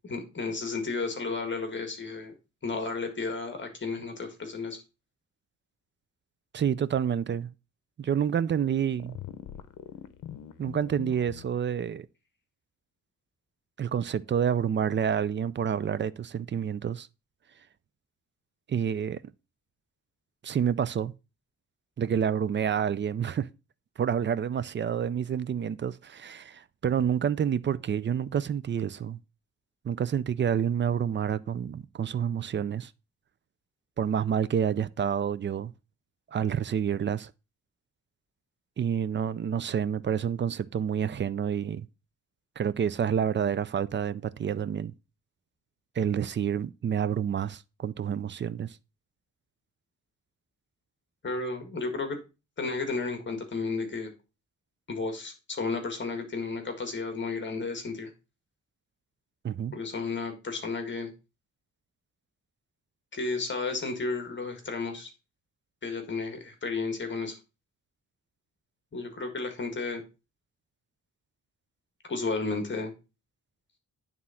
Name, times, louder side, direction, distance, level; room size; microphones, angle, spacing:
voice 1, 0.1-2.3 2.6-4.8 51.2-52.2 52.6-54.1 54.9-58.1 59.7-61.1 63.1-65.1 65.8-67.4 68.9-70.0 72.1-72.9, left 4 dB, 35° left, 1.8 m, -33 dB
voice 2, 6.5-7.5 8.0-9.2 10.6-12.1 13.8-17.1 18.7-19.2 20.4-21.1 22.0-23.5 24.0-29.2 29.8-32.9 34.0-35.7 36.3-37.3 38.8-41.9 42.6-44.9 46.0-48.8 59.4-59.7, right 8 dB, 35° right, 0.4 m, -28 dB
sound 1, 9.0-11.4, left 10 dB, 80° left, 0.8 m, -43 dB
9.6 x 3.7 x 5.6 m
wide cardioid pair, 135°, 32 cm